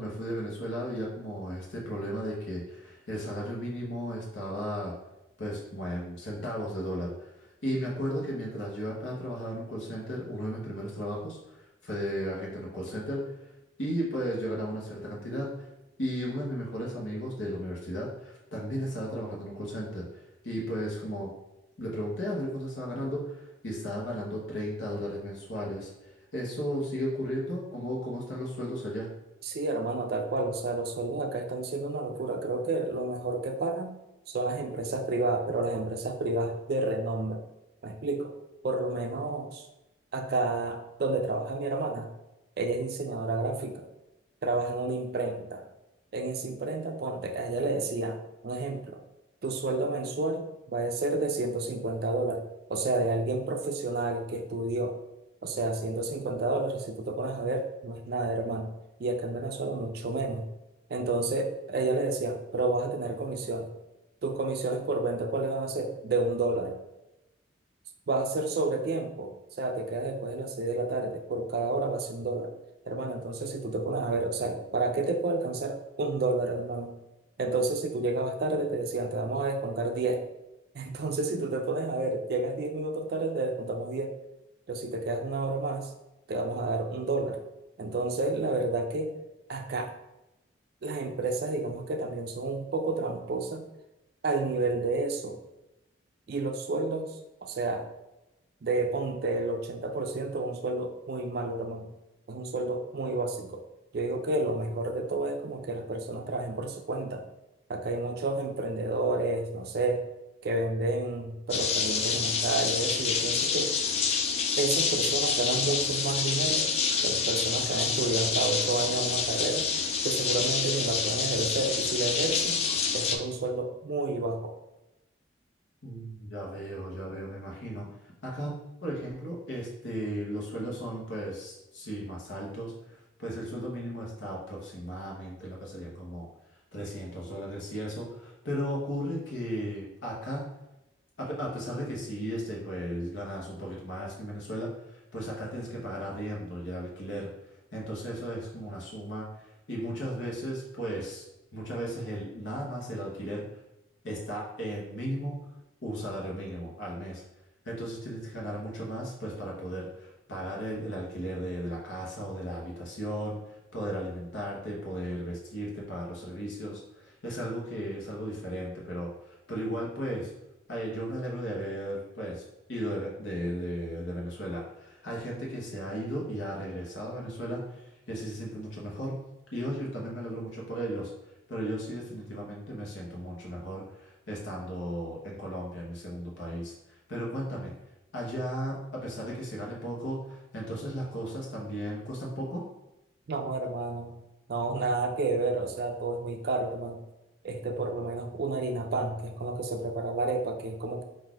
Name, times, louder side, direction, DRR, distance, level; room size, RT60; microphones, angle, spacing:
voice 1, 0.0-4.9 5.4-13.2 13.8-15.7 16.0-21.3 21.8-29.1 125.8-128.0 128.2-136.3 136.7-140.5 141.2-147.3 147.7-151.2 151.5-153.4 154.0-155.4 155.8-157.2 157.6-170.3 170.7-179.1 179.5-181.1 181.5-187.7 188.1-192.6, equal, 85° left, -3 dB, 1.0 m, -35 dB
voice 2, 29.4-34.0 34.3-37.4 37.8-38.3 38.6-39.7 40.1-42.1 42.6-43.8 44.4-45.6 46.1-48.2 48.4-49.0 49.4-52.4 52.7-54.9 55.4-58.7 59.0-60.5 60.9-63.7 64.2-66.8 68.1-72.5 72.9-76.9 77.4-80.2 80.7-84.1 84.7-85.9 86.3-87.4 87.8-89.1 89.5-89.9 90.8-93.6 94.2-95.4 96.3-97.8 98.6-101.9 102.3-103.6 103.9-107.2 107.7-110.0 110.4-113.7 114.6-116.7 117.0-119.7 120.0-122.6 122.9-124.5 193.3-194.1 194.5-197.0 197.4-201.0, right 3 dB, 55° right, 5 dB, 0.4 m, -30 dB
sound 1, 111.5-123.2, left 6 dB, 35° left, 0.3 m, -28 dB
4.1 x 2.6 x 4.5 m, 0.95 s
head